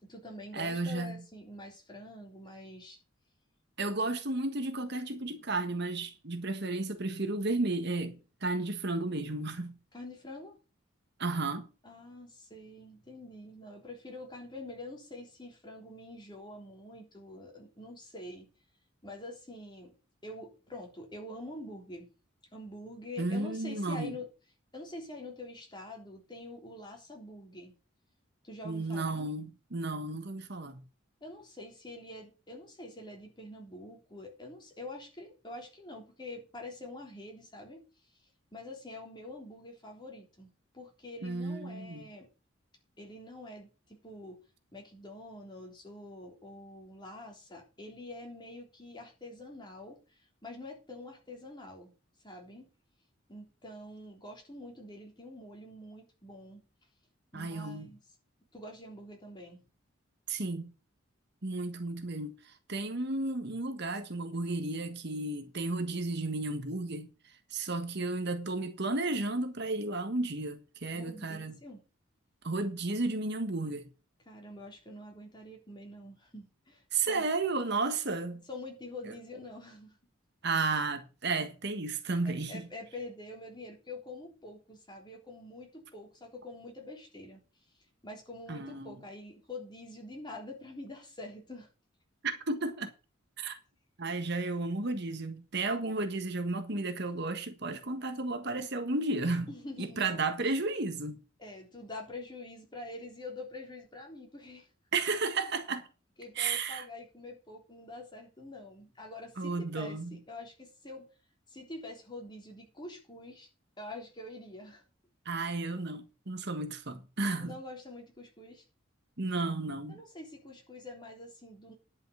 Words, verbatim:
Tu também É, eu gosta, já. assim, mais frango, mais... Eu gosto muito de qualquer tipo de carne, mas de preferência eu prefiro vermelho, é, carne de frango mesmo. Carne de frango? Aham. Ah, sei, entendi. Não, eu prefiro carne vermelha. Eu não sei se frango me enjoa muito, não sei. Mas assim, eu, pronto, eu amo hambúrguer. Hambúrguer, eu não sei Hum, se aí no, amo. eu não sei se aí no teu estado tem o, o Lassa Burger. Tu já ouviu falar? Não, não, nunca ouvi falar. Eu não sei se ele é, eu não sei se ele é de Pernambuco. Eu não, sei- eu acho que, eu acho que não, porque parece ser uma rede, sabe? Mas assim, é o meu hambúrguer favorito, porque ele não Hum, é, ele não é tipo McDonald's ou, ou Lassa, ele é meio que artesanal, mas não é tão artesanal, sabe? Então, gosto muito dele, ele tem um molho muito bom, ai, amo. mas tu gosta de hambúrguer também? Sim. Muito, muito mesmo. Tem um, um lugar aqui, uma hamburgueria que tem rodízio de mini hambúrguer, só que eu ainda tô me planejando pra ir lá um dia. Que é, cara, Rodízio? rodízio de mini hambúrguer. Caramba, eu acho que eu não aguentaria comer, não. Sou, Sério? Nossa! sou muito de rodízio, não. Ah, é, tem isso É, também. é, é perder o meu dinheiro, porque eu como pouco, sabe? Eu como muito pouco, só que eu como muita besteira. Mas como muito Ah, pouco, aí rodízio de nada pra me dar certo. ai, já eu amo rodízio. Tem algum rodízio de alguma comida que eu goste, pode contar que eu vou aparecer algum dia. E pra dar prejuízo. É, tu dá prejuízo pra eles e eu dou prejuízo pra mim, porque, porque pra eu pagar e comer pouco não dá certo, não. Agora, se Ô, dó. tivesse, eu acho que se eu se tivesse rodízio de cuscuz, eu acho que eu iria. Ai, eu não. Não sou muito fã. Não gosta muito de cuscuz? Não, Eu não. não sei se cuscuz é mais assim do.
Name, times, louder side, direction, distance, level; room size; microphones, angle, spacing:
voice 1, 0.0-3.0 9.9-10.6 11.8-18.5 19.0-20.0 20.2-22.1 22.5-24.3 24.7-27.7 28.4-29.3 31.2-37.8 38.2-42.3 43.0-44.4 44.7-51.9 52.2-52.7 53.3-56.6 57.3-58.0 58.5-59.6 70.9-71.8 74.3-77.3 78.5-80.0 82.2-87.4 88.0-91.7 99.5-100.2 101.4-104.7 106.2-111.1 111.5-113.5 113.8-114.8 117.4-118.6 119.9-121.7, left 2 dB, 20° left, 3.5 m, -46 dB
voice 2, 0.5-1.2 3.8-9.8 11.2-11.7 23.2-24.2 28.6-30.8 41.2-42.1 57.3-57.9 60.3-60.7 61.4-67.1 67.5-71.5 72.4-73.9 76.9-78.4 79.1-79.2 80.4-82.7 88.5-89.0 92.2-92.9 93.4-93.6 94.0-99.5 99.8-101.2 104.9-105.9 106.3-106.8 109.4-110.2 115.2-117.5 119.2-120.0, right 3 dB, 55° right, 1.6 m, -33 dB
11.0 x 5.7 x 6.9 m
head